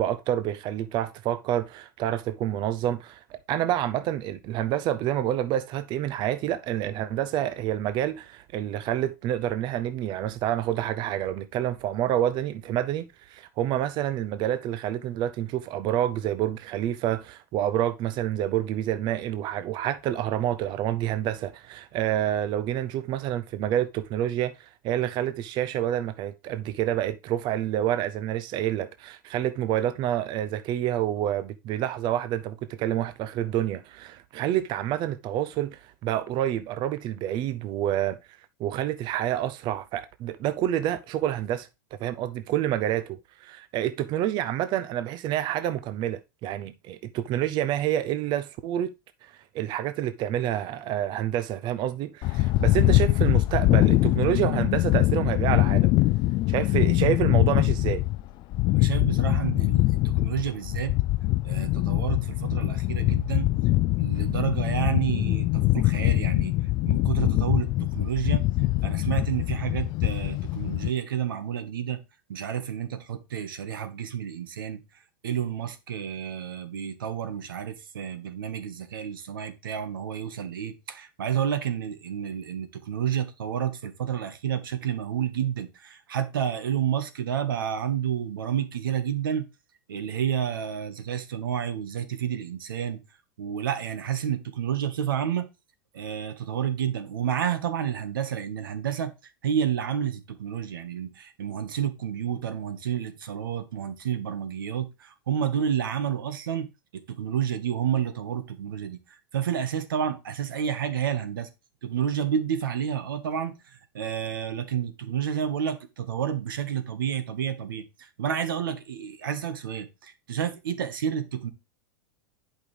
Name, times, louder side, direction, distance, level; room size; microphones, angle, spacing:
voice 1, 0.0-38.2 38.6-41.7 42.0-48.9 49.2-55.9 56.5-58.0, right 12 dB, 45° right, 0.6 m, -28 dB
sound 1, 52.2-70.9, left 18 dB, 40° left, 0.3 m, -23 dB
voice 2, 58.7-60.9 61.4-63.5 64.0-66.5 66.9-68.4 68.8-72.0 72.3-74.8 75.2-89.5 89.9-93.0 93.4-95.5 95.9-99.1 99.4-109.0 109.3-111.5 111.8-113.6 113.9-121.5, right 9 dB, 85° right, 1.4 m, -30 dB
11.0 x 5.2 x 3.3 m
hypercardioid pair, 110°, 11 cm